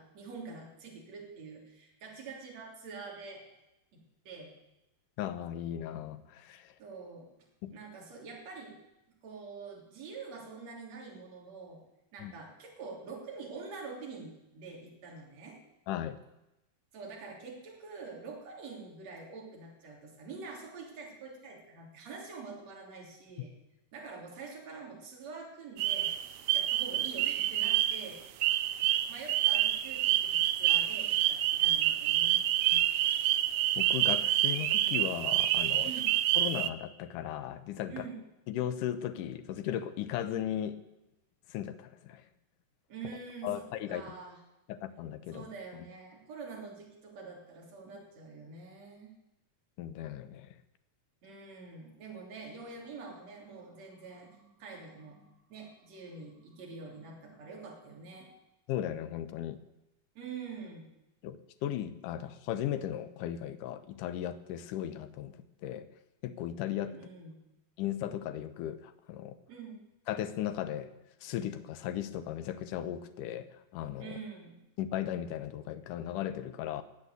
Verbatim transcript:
日本からついてくるっていうガチガチなツアーで行って、ああ、いいな。そうなんかそやっぱりこう自由はそんなにないものの、なんか結構ろくにん女ろくにんで行ったのね。はい。そうだから結局ろくにんぐらい多くなっちゃうとさ、みんなあそこ行きたいそこ行きたいとかなんて話もまとまらないし、だからもう最初からもうツアー組んでやった方がいいよねってなって、迷った挙句結局ツアーで行ったって感じなんだよね。僕、学生の時は、あの、ちょっとコロナだったから、実はがうん。卒業する時、卒業旅行行かずに済んじゃったんですね。う本当ーん、そっは海外に行きか。たかったんだけど、そうだよね。コロナの時期とかだったらそうなっちゃうよね。うんだよね。うん。でもね、ようやく今はね、もう全然海外もね、自由に行けるようになったからよかったよね。そうだよね、本当に。うん。一人、あ、初めての海外がイタリアってすごいなと思って、結構イタリアっうんうてん。インスタとかでよく、あの、うん。地下鉄の中でスリとか詐欺師とかめちゃくちゃ多くて、あうの、ん。心配だみたいな動画が流れてるから、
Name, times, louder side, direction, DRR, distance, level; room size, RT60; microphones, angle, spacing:
voice 1, 0.0-3.4 3.9-4.0 4.3-4.5 6.8-7.3 7.7-8.8 9.2-11.8 12.1-15.6 16.9-23.5 23.9-26.1 26.5-28.5 29.1-32.4 35.8-36.1 37.9-38.2 42.9-44.4 45.3-49.1 51.2-58.3 60.2-60.9 66.9-67.4 69.5-69.8 74.0-74.6, right 4 dB, 50° right, -1 dB, 4.3 m, -46 dB
voice 2, 5.2-6.7 7.6-7.7 12.2-12.3 15.9-16.2 32.7-32.8 33.8-35.9 36.4-38.1 38.5-40.8 41.5-42.2 43.4-44.1 44.7-45.5 45.7-45.9 49.8-50.6 58.7-59.6 61.2-65.9 66.2-66.9 67.8-69.4 70.1-70.9 71.2-74.2 74.8-76.8, left 11 dB, 75° left, 11 dB, 2.4 m, -36 dB
sound 1, 25.8-28.1 28.4-36.7, right 13 dB, 80° right, 1.6 m, -28 dB
20.5 x 8.4 x 8.2 m, 0.94 s
omnidirectional pair, 4.0 m